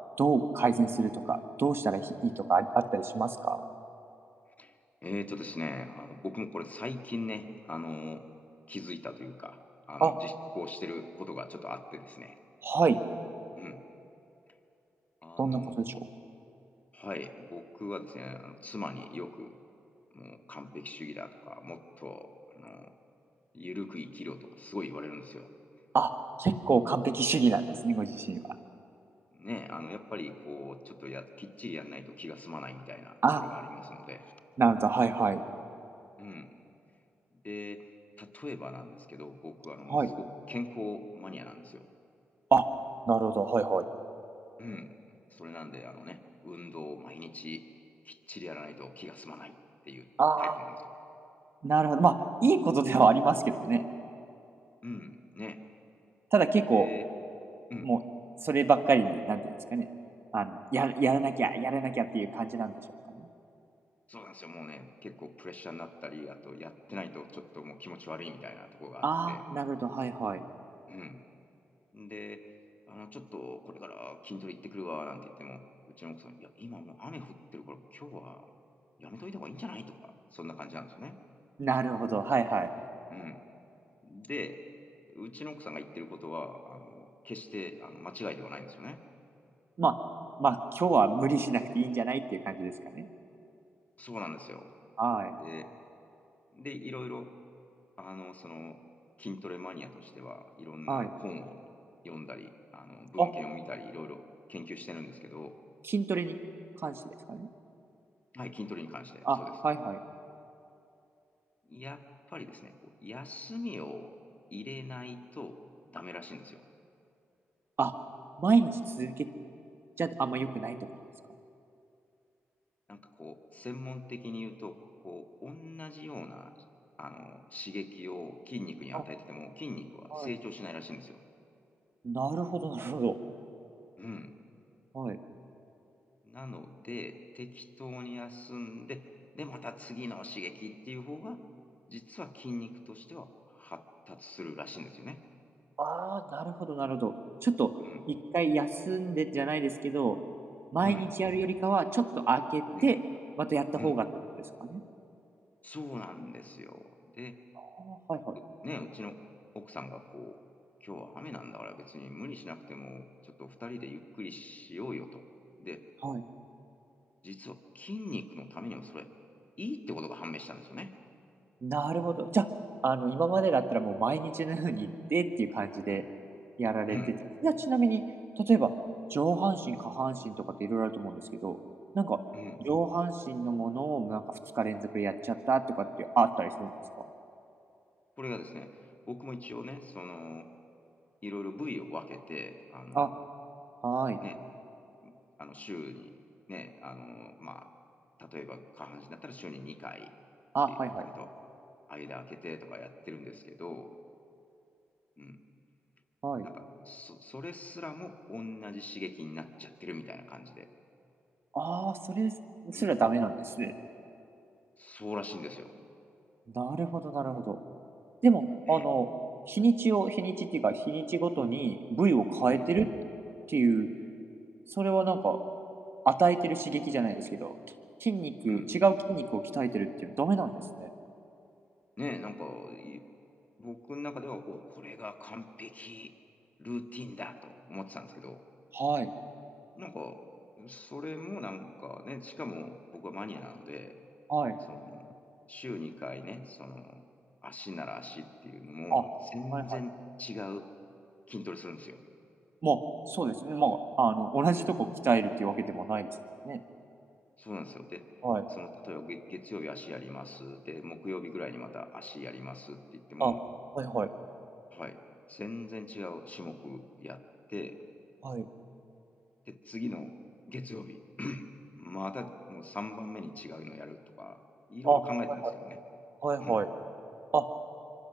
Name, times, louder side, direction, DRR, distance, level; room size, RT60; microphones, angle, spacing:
voice 1, 0.2-3.6 10.0-10.1 12.6-13.0 15.4-15.9 25.9-26.1 26.4-28.4 33.2-33.4 34.6-35.4 39.9-40.1 42.5-42.6 43.1-43.9 50.2-50.5 51.6-53.8 56.3-56.9 57.8-58.0 58.4-59.9 60.3-62.7 63.2-63.3 69.0-70.4 81.6-82.7 89.8-89.9 90.4-93.1 95.0-95.3 100.9-101.1 103.2-103.3 105.8-106.4 106.8-107.0 107.3-107.5 109.2-109.4 109.6-110.0 117.8-117.9 118.4-119.1 120.0-120.8 128.9-129.0 130.1-130.3 132.0-133.2 134.9-135.2 145.8-147.1 147.4-147.7 148.1-150.2 150.7-153.0 153.4-154.0 154.6-154.8 157.8-158.3 166.0-166.2 171.6-172.4 172.8-176.0 176.6-177.0 177.4-178.0 178.4-178.7 179.1-181.6 181.9-182.2 182.6-184.2 184.5-186.7 187.0-187.1 192.9-193.1 193.8-194.2 200.5-201.0 206.2-206.5 211.5-212.3 212.6-213.7 216.5-217.6 218.2-219.1 219.5-222.9 223.5-223.9 224.8-225.4 226.0-227.5 228.0-230.5 230.8-230.9 238.7-239.1 244.3-244.6 248.9-249.0 249.5-249.6 252.6-252.8 253.1-256.1 256.4-256.6 258.2-258.4 263.2-263.3 263.7-264.1 268.2-268.5 274.8-275.0 276.2-276.7 277.3-277.4, right 4 dB, 50° right, 8 dB, 1.4 m, -28 dB
voice 2, 4.6-8.3 8.7-9.6 9.9-12.4 13.6-13.8 15.2-15.8 16.9-19.6 20.1-22.9 23.5-25.5 29.3-34.3 36.2-36.6 37.3-37.9 38.2-41.9 44.6-45.0 45.3-47.7 48.0-49.6 49.8-50.1 50.4-50.8 54.8-55.6 56.6-57.1 57.7-57.9 61.2-61.3 64.1-69.4 70.9-71.2 71.9-72.4 72.9-78.5 79.0-81.2 83.1-83.4 84.0-84.6 85.1-89.1 94.0-94.7 95.4-95.7 96.5-97.3 98.0-98.8 99.2-101.6 102.0-104.2 104.5-105.6 108.3-109.6 111.7-114.1 114.5-116.6 122.9-126.5 127.0-131.2 134.0-134.3 136.2-139.1 139.3-141.5 141.8-145.2 147.8-148.0 150.8-151.1 152.7-152.9 153.7-154.0 155.6-157.4 158.4-159.2 159.5-160.4 160.8-165.2 165.6-165.9 167.2-169.1 169.6-171.0 175.9-176.1 176.9-177.2 182.3-182.6 188.2-190.5 191.2-193.2 194.2-194.4 195.0-195.1 195.4-196.1 196.5-197.7 198.2-200.1 200.7-201.3 201.9-203.9 205.2-205.4 206.4-210.7 212.7-212.9 214.8-215.7 218.7-218.9 222.5-222.7 228.5-228.7 232.0-233.1 233.6-236.1 236.6-238.5 239.7-240.2 240.6-244.0 244.7-245.2 245.5-247.0 247.4-250.7 251.3-252.0 254.5-254.7 257.4-258.1 258.5-263.4 264.7-267.8 269.5-270.2 270.5-274.4 274.7-275.8 276.4-276.6, left 2 dB, 30° left, 6 dB, 1.8 m, -42 dB
26.0 x 24.0 x 6.3 m, 2.7 s
supercardioid pair, 50°, 5 cm